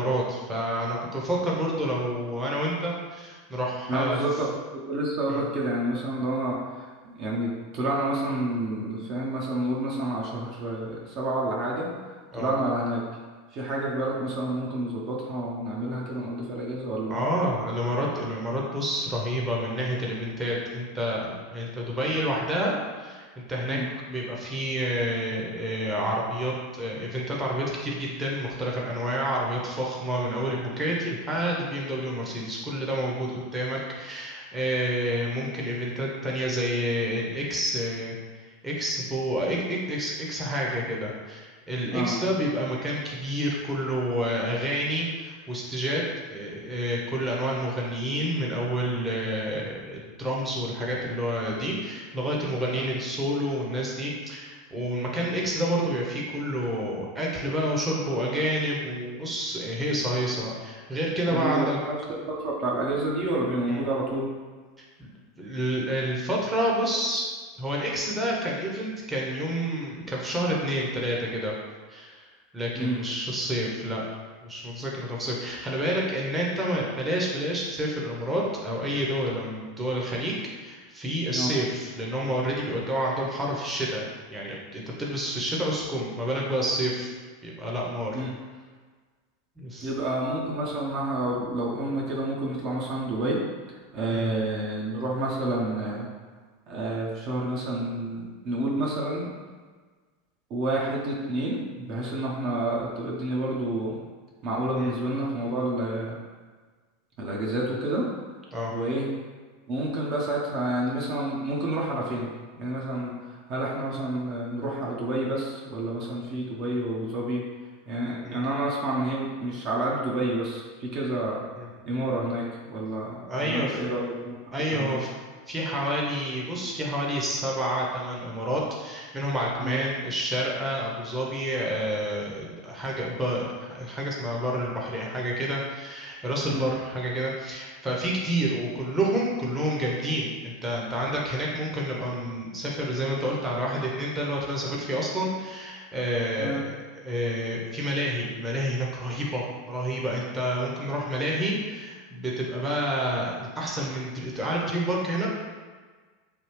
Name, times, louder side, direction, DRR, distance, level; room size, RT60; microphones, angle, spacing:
voice 1, 0.0-4.2 5.3-5.4 12.3-12.5 17.1-23.8 24.1-38.2 38.6-46.0 46.3-61.8 63.7-63.8 65.0-65.1 65.4-67.2 67.6-71.5 71.9-72.3 72.5-74.0 74.4-87.1 87.4-88.2 89.6-89.9 94.1-94.3 104.7-104.9 108.5-108.7 118.2-118.5 121.6-121.7 123.2-123.8 124.5-125.1 125.5-155.3, equal, 15° right, -3 dB, 0.8 m, -29 dB
voice 2, 3.9-4.5 4.9-13.0 13.5-17.2 23.7-23.9 41.9-42.1 52.7-52.8 61.3-64.3 72.7-73.0 81.3-81.5 88.1-88.4 89.8-93.4 93.7-96.1 96.7-99.3 100.5-104.0 104.4-106.2 107.2-108.1 108.7-109.1 109.7-112.3 112.5-117.4 117.9-121.4 121.8-124.4 124.7-124.9 129.6-129.8 136.5-136.6 146.4-146.6, right 1 dB, 50° right, -4 dB, 0.7 m, -29 dB
3.4 x 2.3 x 3.1 m, 1.4 s
hypercardioid pair, 90°, 0 cm